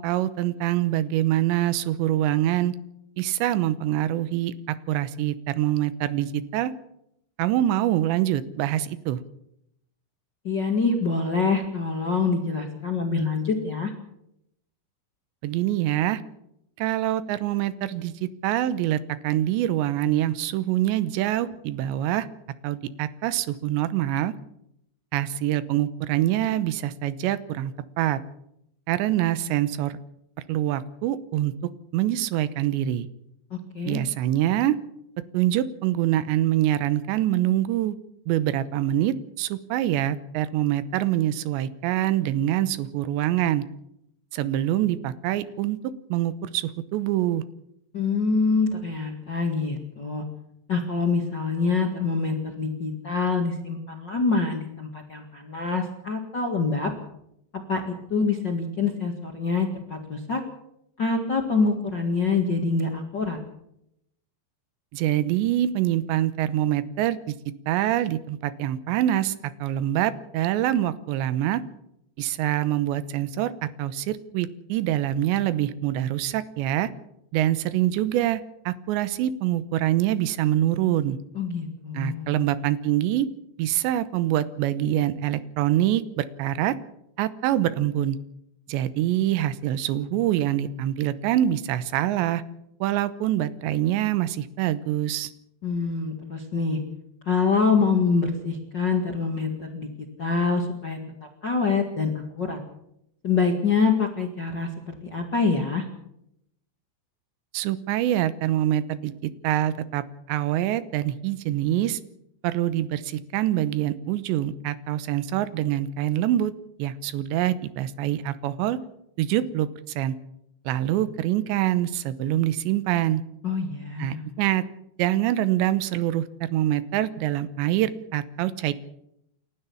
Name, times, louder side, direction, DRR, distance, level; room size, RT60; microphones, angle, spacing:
voice 1, 0.0-2.8 3.2-6.7 7.4-9.2 15.4-16.2 16.8-22.3 22.6-24.3 25.1-28.2 28.9-30.0 30.5-31.5 31.9-33.1 33.9-34.8 35.3-38.0 38.3-43.6 44.3-47.4 64.9-67.3 67.7-71.6 72.2-73.5 73.8-76.9 77.3-81.2 81.9-83.3 83.6-86.8 87.2-88.2 88.7-92.4 92.8-95.3 107.5-112.0 112.4-116.5 116.8-118.8 119.2-120.2 120.7-123.2 124.0-124.6 125.0-128.7, right 13 dB, 80° right, 15 dB, 3.1 m, -25 dB
voice 2, 10.4-13.9 33.5-34.0 47.9-50.2 50.7-56.9 57.5-60.4 61.0-63.4 81.3-82.4 95.6-96.8 97.2-99.9 100.2-101.0 101.4-102.6 103.2-104.7 105.1-105.8 123.4-124.2, left 4 dB, 45° left, 3 dB, 1.6 m, -25 dB
29.0 x 12.5 x 7.1 m, 0.78 s
omnidirectional pair, 5.1 m